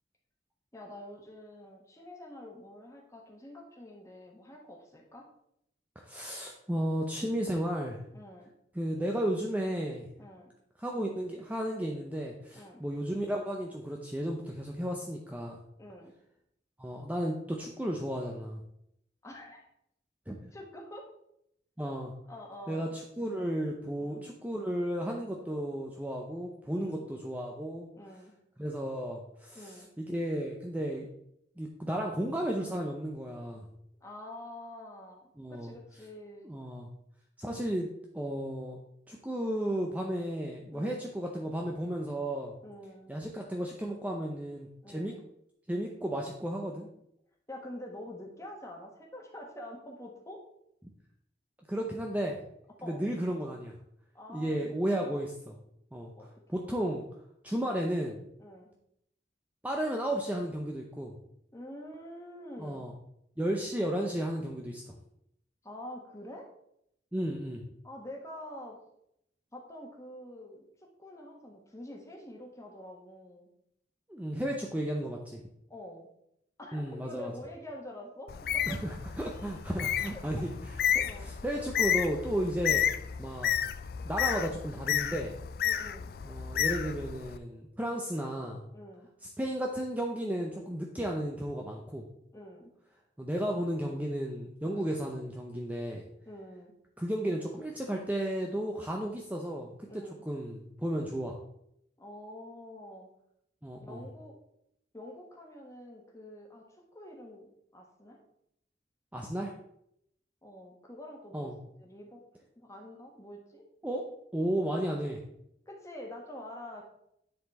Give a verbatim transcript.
야, 나 요즘 취미생활로 뭘 할까 좀 생각 중인데 뭐 할 거 없을까? 어, 취미 생활. 응, 그, 내가 요즘에 응, 하고 있는 게, 하는 게 있는데, 응, 뭐 요즘이라고 하긴 좀 그렇지. 예전부터 계속 해왔으니까. 응. 어, 나는 또 축구를 좋아하잖아. 축구? 어, 어, 내가 어, 축구를 보, 응, 축구를 하는 것도 좋아하고, 보는 응, 것도 좋아하고, 응, 그래서 응. 이게, 근데, 이- 나랑 공감해 줄 사람이 없는 거야. 아, 그치, 어, 그치. 어, 사실, 어, 축구 밤에, 뭐 해외 응, 축구 같은 거 밤에 보면서 응, 야식 같은 거 시켜 먹고 하면은 재밌, 응. 재밌고 맛있고 하거든? 야, 근데 너무 늦게 하지 않아? 새벽에 하지 않아, 보통? 그렇긴 한데, 근데 어, 늘 그런 건 아니야. 아, 이게 오해하고 있어. 어, 어떡해. 보통 주말에는 응, 빠르면 아홉 시에 하는 경기도 있고, 음, 어, 열 시, 열한 시에 하는 경기도 있어. 아, 그래? 응, 응. 아, 내가 봤던 그 축구는 항상 뭐 두 시, 세 시 이렇게 하더라고. 응, 해외 축구 얘기하는 거 맞지? 어. 응, 맞아, 왜 뭐 맞아. 얘기한 줄 알았어? 아니, 어. 해외 축구도 또 이제 막 나라마다 조금 다른데 응, 응, 어, 예를 들면은 프랑스나 응, 스페인 같은 경기는 조금 늦게 하는 경우가 많고 응, 어, 내가 보는 경기는 영국에서 하는 경기인데 응, 그 경기는 조금 일찍 할 때도 간혹 있어서 그때 응. 조금 보면 좋아. 어, 어, 어. 영국, 영국 하면은 그, 아, 축구 이름 아스날? 아스날? 어, 그거랑 또 뭐 어. 있었지? 리버풀? 뭐 아닌가? 뭐였지? 어? 오, 많이 안 해. 그치? 나 좀 알아.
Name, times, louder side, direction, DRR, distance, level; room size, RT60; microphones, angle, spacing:
voice 1, 0.7-5.3 8.1-8.5 10.2-10.5 12.5-12.8 15.8-16.1 19.2-19.7 20.5-21.1 22.3-23.0 24.0-24.3 26.7-27.0 27.9-28.3 29.5-29.9 34.0-36.5 40.7-41.1 42.6-43.2 44.8-45.2 47.5-50.4 52.8-53.0 54.1-55.2 56.1-56.6 58.4-58.7 61.5-62.9 65.6-66.5 67.8-68.8 69.5-73.5 75.7-76.1 76.6-78.8 80.1-80.4 81.0-81.3 82.7-82.9 85.6-86.1 88.7-89.1 92.3-92.7 94.6-94.9 96.2-96.7 99.9-100.2 102.0-103.1 103.8-104.4 104.9-108.2 110.4-111.5 111.8-112.2 112.6-113.7 115.7-116.8, left 1 dB, 15° left, 0 dB, 1.4 m, -47 dB
voice 2, 6.0-8.0 8.7-10.1 10.8-15.6 16.8-18.6 20.3-20.5 21.8-22.1 22.7-27.9 28.6-31.1 31.6-33.6 35.4-35.7 36.4-36.9 37.4-38.8 39.1-42.5 43.1-45.1 45.7-46.9 51.7-52.4 52.8-53.7 54.3-55.6 55.9-56.1 56.5-57.0 57.4-58.2 59.6-61.1 62.6-62.9 63.4-64.9 67.1-67.6 74.1-75.4 76.7-77.3 78.7-82.8 83.2-83.5 84.0-85.4 86.2-88.6 89.4-92.0 93.2-96.0 97.0-101.4 103.6-104.0 109.1-109.5 111.3-111.6 113.8-114.0 114.3-115.2, right 1 dB, 10° right, 0 dB, 0.6 m, -34 dB
Bird, 78.3-87.4, left 9 dB, 55° left, 0.3 m, -32 dB
9.6 x 4.2 x 4.2 m, 0.75 s
head